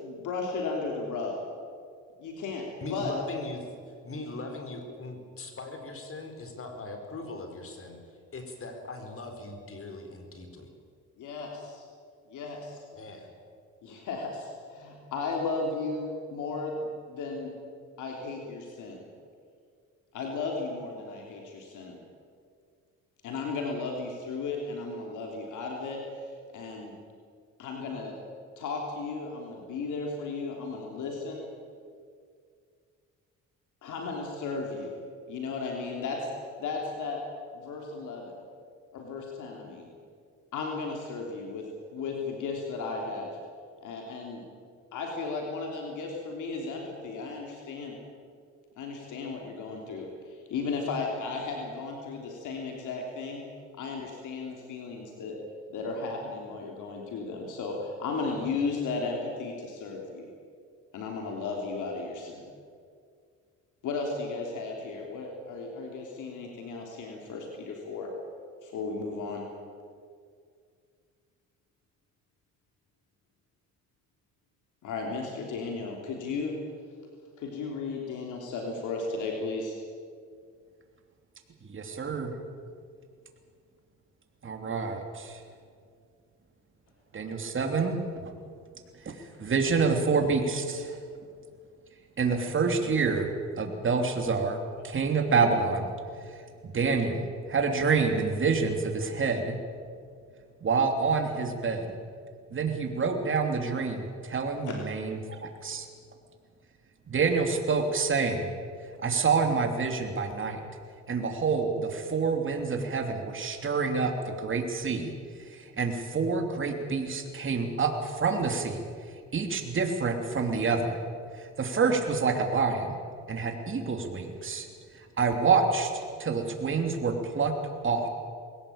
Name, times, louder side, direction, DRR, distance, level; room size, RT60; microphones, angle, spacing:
voice 1, 0.0-1.3 2.2-3.1 11.2-11.8 12.3-12.8 13.8-17.5 18.0-19.0 20.1-22.0 23.2-26.9 27.6-28.2 28.6-31.5 33.8-34.9 35.3-37.2 37.5-38.4 38.9-39.9 40.5-41.6 41.9-43.3 43.8-44.4 44.9-48.0 48.8-53.4 53.8-55.4 55.7-60.3 60.9-62.4 63.8-68.1 68.6-69.4 74.8-76.6 77.4-79.7 104.6-104.8, left 4 dB, 80° left, 1 dB, 3.4 m, -35 dB
voice 2, 2.8-3.7 4.0-8.0 8.3-10.7 12.9-13.4, left 2 dB, 45° left, 5 dB, 4.4 m, -40 dB
voice 3, 81.7-82.3 84.4-85.4 87.1-88.0 89.0-91.0 92.2-93.3 93.6-95.9 96.6-99.5 100.6-102.0 102.5-105.9 107.1-108.5 109.0-110.6 111.1-115.1 115.5-118.9 119.3-121.0 121.3-123.0 123.3-124.7 125.0-125.9 126.2-127.5 127.8-128.1, right 4 dB, 40° right, 4 dB, 3.0 m, -27 dB
21.0 x 17.5 x 8.8 m, 2.2 s
cardioid pair, 90°, 30 cm